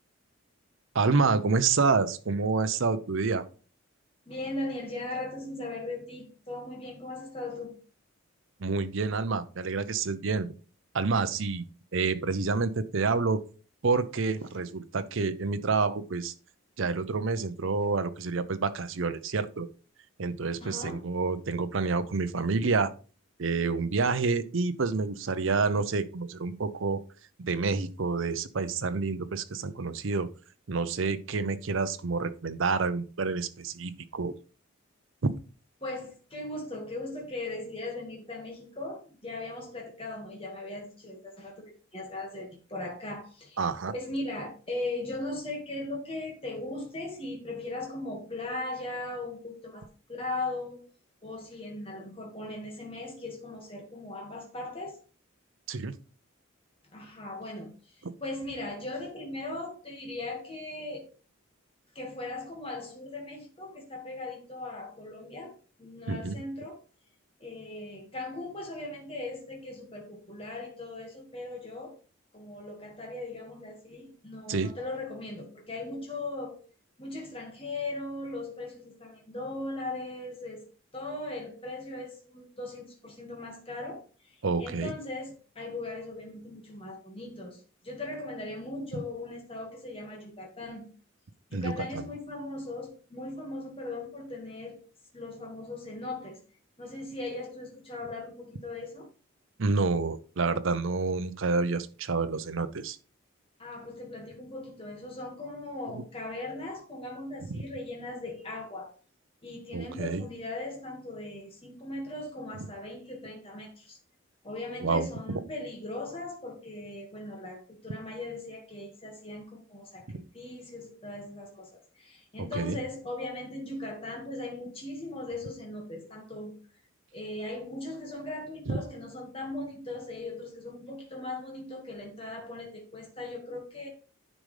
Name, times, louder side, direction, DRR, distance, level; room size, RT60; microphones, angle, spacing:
voice 1, 0.9-3.4 8.6-10.5 10.9-11.7 11.9-13.4 13.8-16.3 16.8-19.7 20.2-22.9 23.4-27.0 27.4-30.3 30.7-34.3 35.2-35.3 43.6-43.9 55.7-55.9 66.1-66.4 74.5-74.7 84.4-84.9 91.5-92.0 99.6-103.0 105.9-106.0 109.7-110.2 114.8-115.4 122.4-122.8 128.7-128.8, right 4 dB, 70° right, 12 dB, 0.6 m, -28 dB
voice 2, 4.3-7.8 20.6-21.0 35.8-50.8 51.2-55.0 56.9-61.1 62.0-65.5 65.8-66.8 67.4-71.9 72.3-76.6 77.0-80.6 80.9-90.9 91.5-94.8 95.1-96.4 96.8-99.1 103.6-108.9 109.4-114.0 114.4-126.5 127.1-133.9, left 2 dB, 25° left, 0 dB, 1.8 m, -38 dB
9.8 x 5.2 x 3.3 m, 0.37 s
head